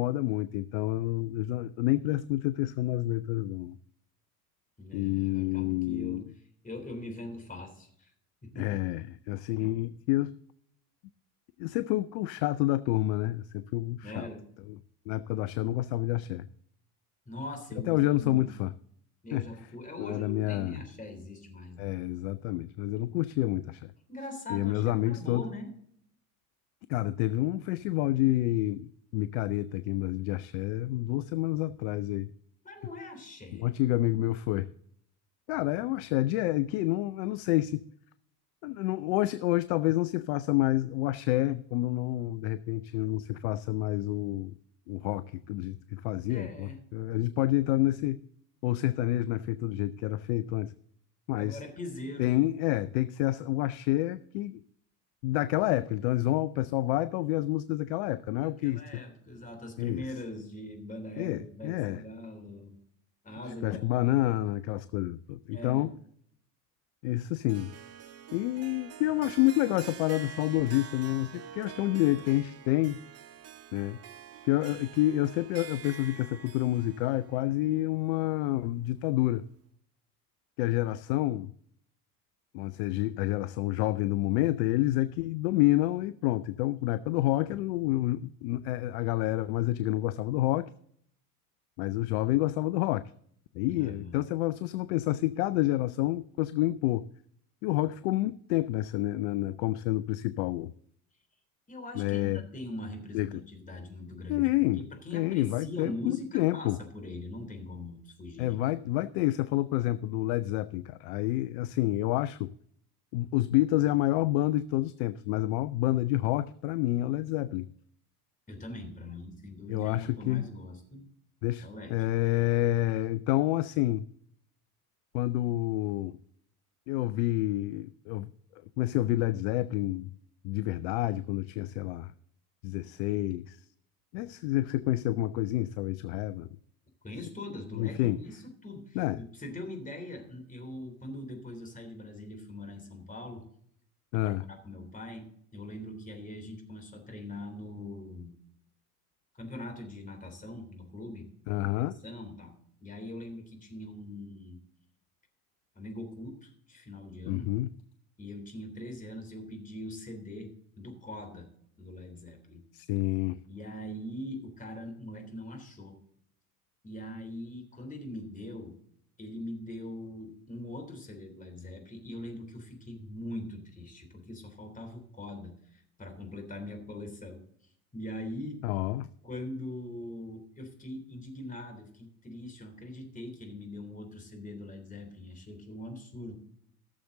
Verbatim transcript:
incomoda muito, então eu, eu, já, eu nem presto muita atenção nas letras, não. É, acabo que eu, E eu, eu me vendo fácil. é, assim, que eu, eu sempre fui o, o chato da turma, né? Eu sempre fui o chato. É, Então, na época do axé, eu não gostava de axé. nossa, eu Até hoje eu não gostava sou muito muito. fã. Eu já fui. É, Não hoje era não tem nem minha. axé, existe mais, né? É, exatamente, mas eu não curtia muito axé. E Engraçado, meus axé amigos acabou, todos. né? Cara, teve um festival de micareta aqui em Brasília de axé duas semanas atrás aí. Mas não é Um axé. antigo amigo meu foi. Cara, é um axé de é, que não, eu não sei se não- hoje, hoje talvez não se faça mais o axé, como não, de repente não se faça mais o, o rock do jeito que fazia. É. A gente pode entrar nesse, ou o sertanejo não é feito do jeito que era feito antes, Agora mas é piseiro, né? tem, é, tem que ser essa- o axé que daquela época. Então eles vão, o pessoal vai para ouvir as músicas daquela época, não é o que Daquela época, exato. As isso. primeiras de Banda Eva, É, Ivete é, Sangalo, Asa de chiclete com Rato. banana, aquelas coisas todas. É. Então, isso assim. E eu acho muito legal essa parada saudosista mesmo, assim, porque eu acho que é um direito que a gente tem, né? Que eu, que eu sempre eu penso assim que essa cultura musical é quase uma ditadura, que a geração, vamos dizer, a geração jovem do momento, eles é que dominam e pronto. Então, na época do rock, era o- o- é, a galera mais antiga não gostava do rock, mas o jovem gostava do rock. Aí, então, É. você vai- se você for pensar assim, cada geração conseguiu impor. E o rock ficou muito tempo nessa, né, na- na- como sendo o principal, Eu acho que ainda né, tem uma veículo. representatividade muito grande, porque para Tem, quem tem, vai aprecia a ter muito música passa tempo. por ele, não tem como É, fugir. vai, vai ter. Você falou, por exemplo, do Led Zeppelin, cara. Aí, assim, eu acho os Beatles é a maior banda de todos os tempos, mas a maior banda de rock, pra mim, é o Led Zeppelin. Eu também, para mim, sem dúvida Eu nenhuma, o acho que eu que. mais gosto é Deixa. o Led. é, então, assim, quando eu ouvi. Eu comecei a ouvir Led Zeppelin de verdade, quando eu tinha, sei lá, dezesseis. Né, se você conhecia alguma coisinha, Starway to Heaven, Conheço todas, do Led eu enfim, conheço tudo. Pra né? você ter uma ideia, eu, quando depois eu saí de Brasília e fui morar em São Paulo, para Ah, morar com meu pai, eu lembro que aí a gente começou a treinar no campeonato de natação, no clube, aham, natação e tal. E aí eu lembro que tinha um amigo oculto de final de ano, uhum, e eu tinha treze anos e eu pedi o C D do Coda, do Led Zeppelin. sim, E aí o cara, o moleque não achou. E aí, quando ele me deu, ele me deu um outro C D do Led Zeppelin e eu lembro que eu fiquei muito triste, porque só faltava o Coda para completar minha coleção. E aí, ó, quando eu fiquei indignado, eu fiquei triste, eu não acreditei que ele me deu um outro C D do Led Zeppelin, achei aquilo um absurdo.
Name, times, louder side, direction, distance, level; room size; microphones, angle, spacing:
voice 1, 0.0-3.8 4.9-6.3 8.6-10.3 11.6-14.3 14.7-14.8 15.1-16.5 17.9-18.7 19.3-19.5 20.0-20.8 21.8-23.9 24.5-25.4 26.9-32.3 33.5-34.7 35.5-37.9 38.6-44.5 44.9-48.2 48.6-50.7 51.3-51.6 52.2-54.6 55.2-59.0 59.8-60.0 61.2-62.0 63.6-65.9 67.0-67.7 68.3-73.0 73.7-74.0 74.4-79.5 80.6-81.5 82.5-90.7 91.8-93.0 93.5-97.1 97.6-100.7 101.9-102.4 103.1-103.3 104.3-104.8 105.1-106.8 108.4-112.5 113.1-117.7 119.7-120.4 121.4-124.1 125.1-126.2 126.9-128.3 128.8-130.1 130.4-132.1 132.6-133.6 134.1-136.5 137.8-138.2 139.0-139.2 144.1-144.4 151.5-151.9 157.3-157.7 162.7-163.4 178.6-179.1, left 16 dB, 45° left, 0.5 m, -28 dB
voice 2, 4.8-6.3 6.6-8.1 8.4-8.8 9.6-9.8 14.0-14.5 17.2-18.5 19.2-21.9 24.1-25.7 32.6-33.7 46.3-46.8 51.4-52.4 58.4-62.8 63.2-64.3 65.5-65.9 93.7-94.2 101.7-108.6 118.5-121.1 121.6-122.0 137.0-143.5 144.1-148.3 149.3-154.6 155.7-157.5 158.2-160.5 160.8-161.5 161.8-162.6 163.5-166.0 166.8-168.7 169.2-177.4 177.9-178.6 179.2-186.3, left 1 dB, 15° left, 3.4 m, -42 dB
Harp, 67.5-78.7, right 7 dB, 35° right, 1.1 m, -47 dB
17.0 x 6.8 x 3.8 m
figure-of-eight pair, 70°, 45 cm